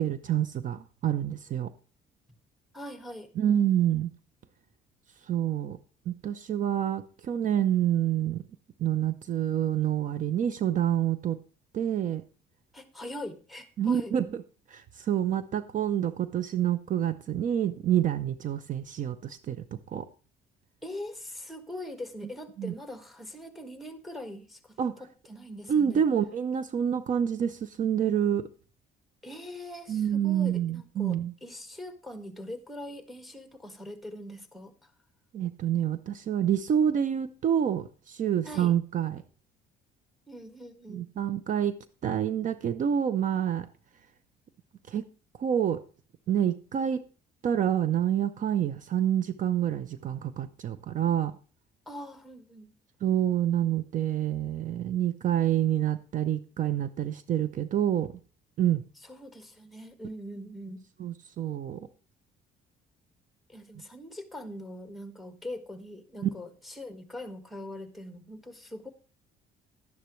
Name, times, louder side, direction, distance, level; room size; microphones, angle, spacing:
voice 1, 0.0-1.7 3.4-4.1 5.3-5.8 6.1-8.4 8.8-11.4 11.7-12.2 13.8-14.3 14.7-19.6 19.9-20.1 22.6-22.7 24.8-24.9 25.7-28.5 29.9-31.3 35.3-39.2 40.9-41.7 42.0-43.7 44.9-45.0 45.4-45.8 46.3-47.0 47.4-51.4 53.0-58.1 58.6-58.8 61.0-61.9 66.2-66.3, right 10 dB, 50° right, 0.7 m, -27 dB
voice 2, 2.7-3.3 12.7-14.1 20.8-26.0 29.2-34.9 38.4-38.7 40.3-41.0 51.8-52.7 59.0-60.8 63.5-68.9, left 1 dB, ahead, 1.7 m, -42 dB
12.0 x 10.0 x 3.2 m
cardioid pair, 110°, 17 cm